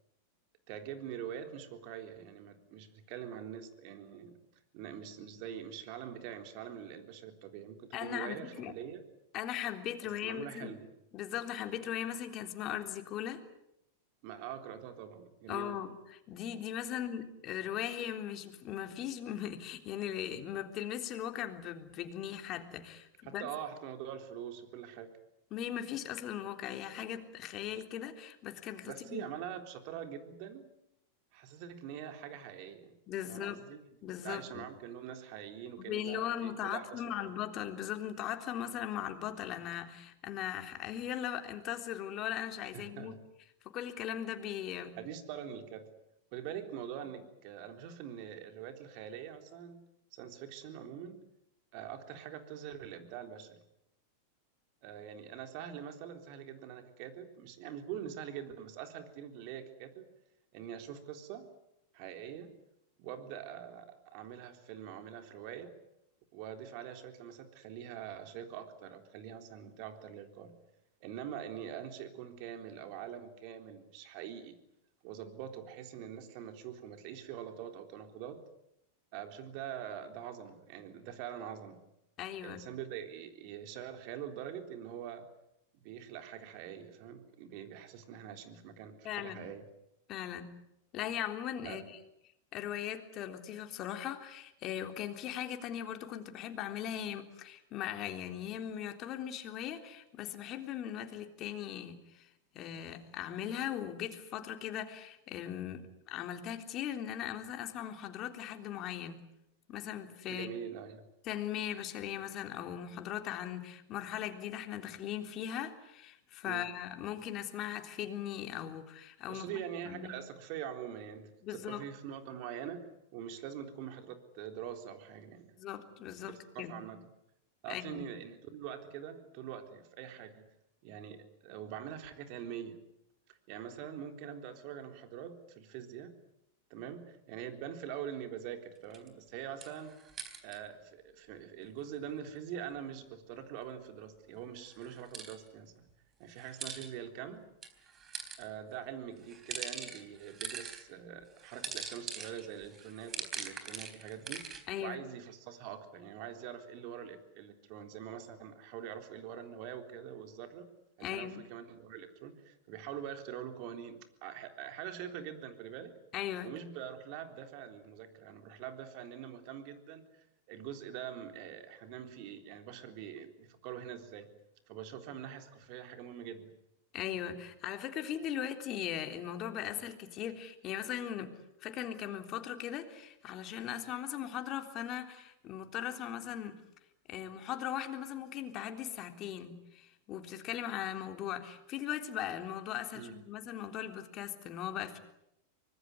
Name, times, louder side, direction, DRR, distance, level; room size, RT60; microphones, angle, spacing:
voice 1, 0.7-4.4 4.7-9.0 10.0-10.9 14.2-15.8 23.3-25.1 28.8-30.7 31.3-33.0 33.3-33.8 34.2-37.3 42.7-43.2 45.0-45.9 46.3-49.8 50.1-51.2 51.7-53.6 54.8-60.1 60.5-61.5 61.9-62.5 63.0-65.7 66.3-70.5 71.0-74.6 75.0-78.4 79.1-81.8 82.4-85.3 85.8-89.7 91.6-91.9 110.3-111.1 116.4-116.7 119.3-125.6 126.2-127.0 127.6-130.4 130.8-132.8 133.3-136.1 136.7-140.0 140.4-145.9 146.2-147.4 148.4-154.4 154.8-160.7 161.0-165.9 166.4-174.3 174.7-176.5 192.9-193.2, right 9 dB, 55° right, 7 dB, 3.7 m, -44 dB
voice 2, 7.9-8.7 9.3-10.8 11.1-13.4 15.5-23.5 25.5-29.3 33.1-33.6 34.0-34.7 35.8-43.1 43.7-45.0 82.2-82.6 89.0-89.5 90.1-90.5 90.9-92.0 92.5-102.3 102.5-109.2 109.7-110.5 111.3-119.5 119.8-120.2 121.4-121.8 125.6-126.9 127.7-128.0 154.7-155.0 161.0-161.4 166.1-166.5 176.9-181.3 181.6-186.6 187.1-195.0, left 10 dB, 40° left, 5 dB, 3.6 m, -39 dB
sound 1, 138.9-139.1 139.6-140.6 144.8-145.4 146.4-146.9 147.6-148.4 149.2-150.8 151.4-154.6, right 6 dB, 30° right, 3.9 m, -42 dB
24.5 x 20.5 x 9.7 m, 0.82 s
hypercardioid pair, 105°, 0 cm